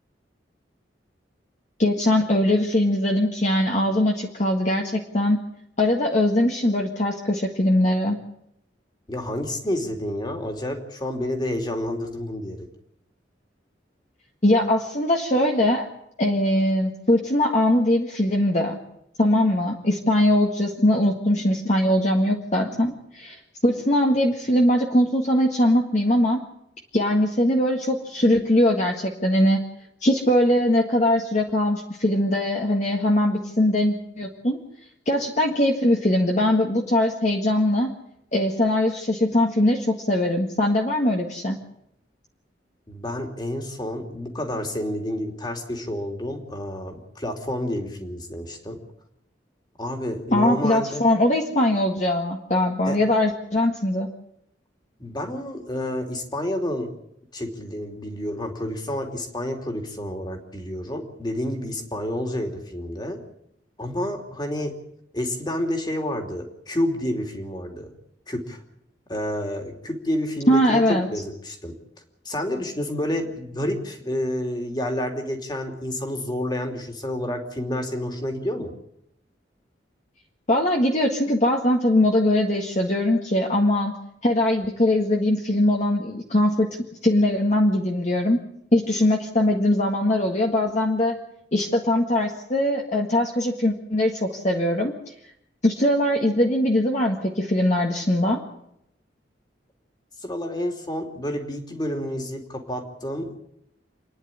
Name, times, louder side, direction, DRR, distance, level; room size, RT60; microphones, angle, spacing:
voice 1, 1.8-5.4 5.8-8.2 14.4-15.9 16.2-18.8 19.2-26.4 26.9-29.6 30.0-34.6 35.1-37.9 38.3-41.6 50.3-54.1 70.5-71.1 80.5-83.9 84.2-86.7 87.0-88.4 88.7-91.2 91.5-94.9 95.6-98.4, left 1 dB, 40° left, 0 dB, 1.8 m, -21 dB
voice 2, 9.1-12.7 42.9-48.8 49.8-51.1 52.8-53.0 55.0-56.9 57.3-63.2 63.8-64.8 65.1-67.9 68.3-68.6 69.1-71.8 72.2-78.7 100.2-103.4, left 1 dB, 25° left, 3 dB, 2.9 m, -29 dB
28.5 x 10.5 x 10.0 m, 0.78 s
head